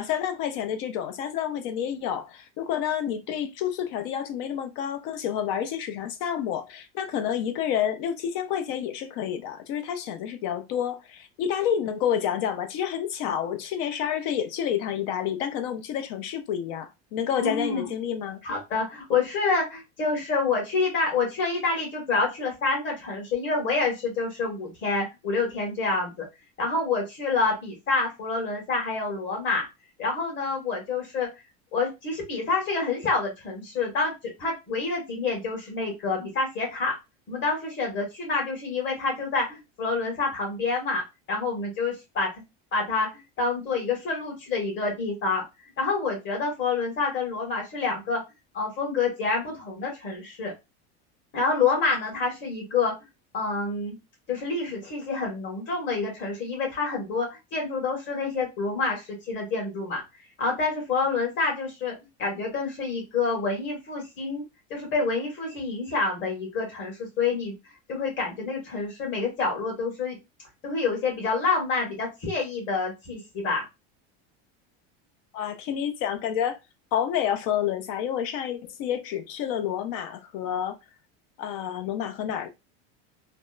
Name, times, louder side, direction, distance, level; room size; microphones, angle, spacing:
voice 1, 0.0-18.4 75.3-76.6 76.9-80.7 81.4-82.5, left 9 dB, 55° left, 0.6 m, -29 dB
voice 2, 17.4-17.9 18.4-26.2 26.6-29.7 30.0-31.3 31.7-36.9 37.3-41.0 41.3-42.4 42.7-45.4 45.8-48.2 48.5-50.5 51.3-52.9 53.3-54.0 54.3-60.0 60.4-61.9 62.2-64.4 64.7-67.5 67.9-70.2 70.6-73.6, left 4 dB, 40° left, 1.7 m, -27 dB
3.4 x 2.1 x 2.5 m
supercardioid pair, 150°, 31 cm